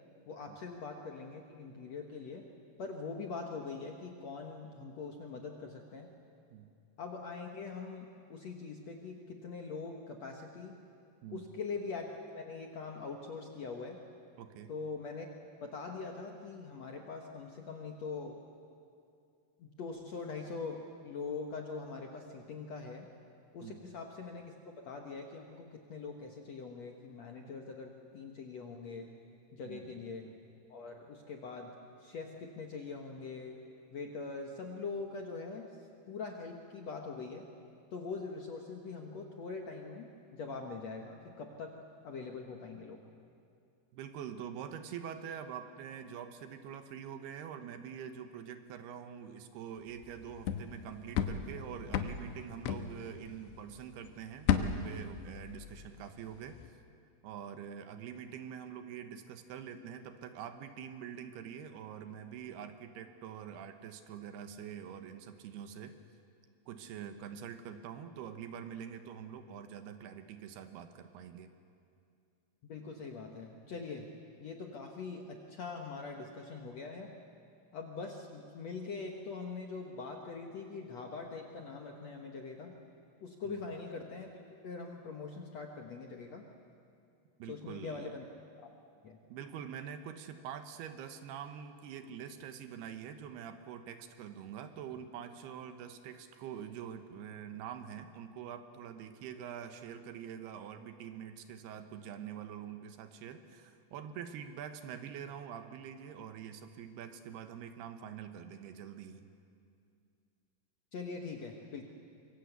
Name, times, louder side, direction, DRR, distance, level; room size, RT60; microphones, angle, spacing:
voice 1, 0.3-2.4 2.8-6.1 7.0-10.8 11.3-14.0 14.7-15.3 15.6-18.4 19.6-23.1 23.5-29.1 29.5-30.3 30.7-31.7 32.0-33.6 33.9-35.7 36.1-37.5 37.9-41.8 42.0-43.0 72.7-74.1 74.4-77.1 77.7-82.8 83.2-86.4 87.5-88.2 88.6-88.7 89.0-89.2 110.9-111.8, left 4 dB, 60° left, 2 dB, 1.9 m, -43 dB
voice 2, 14.4-14.7 23.6-23.9 29.6-30.0 43.9-56.6 57.2-66.0 66.7-71.5 83.4-83.8 87.4-88.1 89.3-109.3, right 8 dB, 75° right, 8 dB, 3.0 m, -45 dB
sound 1, 50.0-53.8 54.1-56.1 56.4-56.7, left 8 dB, 85° left, 3.2 m, -34 dB
25.0 x 23.0 x 8.2 m, 2.4 s
omnidirectional pair, 4.8 m